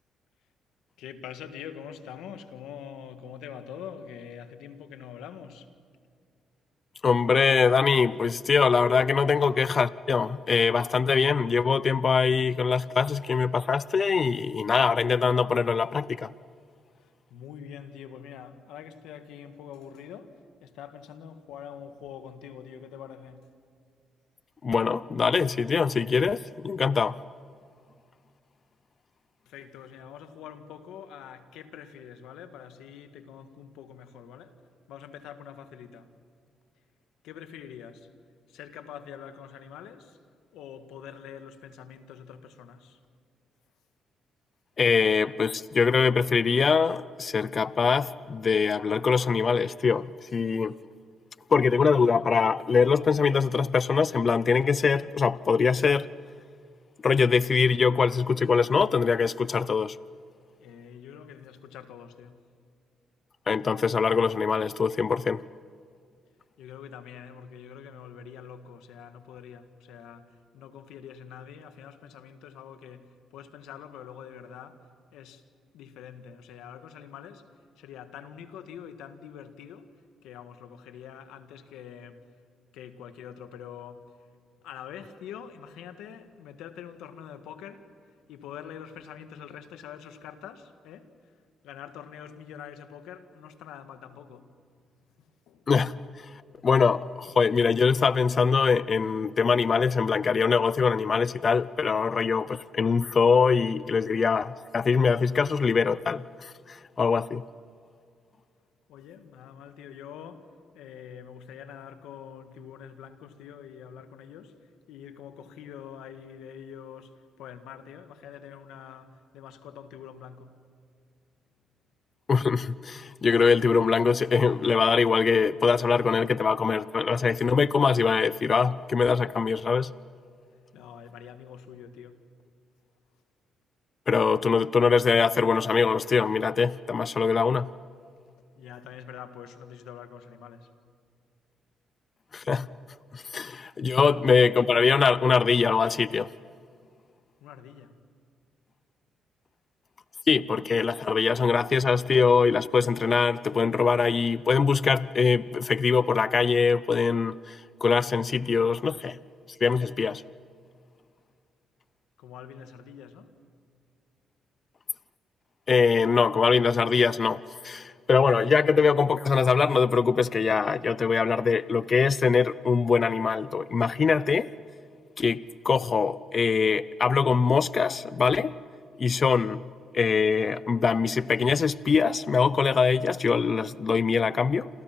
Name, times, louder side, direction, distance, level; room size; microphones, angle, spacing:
voice 1, 1.0-5.7 17.0-20.3 20.6-23.5 29.4-34.5 34.9-36.1 37.2-38.1 38.5-40.2 40.5-43.0 60.6-62.4 66.6-74.8 75.1-75.4 75.7-77.4 77.8-79.9 80.2-82.2 82.7-84.1 84.6-87.9 88.3-91.1 91.6-94.5 95.5-95.6 108.9-110.5 110.7-114.5 114.9-120.5 130.7-132.2 138.5-140.7 143.8-144.3 147.4-147.9 162.2-163.3, left 8 dB, 90° left, 1.7 m, -45 dB
voice 2, 7.0-16.3 24.6-27.2 44.8-50.7 51.5-56.1 57.0-60.0 63.5-65.4 95.7-96.0 96.6-107.4 122.3-129.9 134.1-137.7 142.3-142.7 143.1-146.3 150.3-159.2 159.6-160.2 165.7-174.5 175.2-178.5 179.0-179.6 179.9-184.7, left 5 dB, 40° left, 0.6 m, -23 dB
29.5 x 27.5 x 6.0 m
cardioid pair, 90°, 0 cm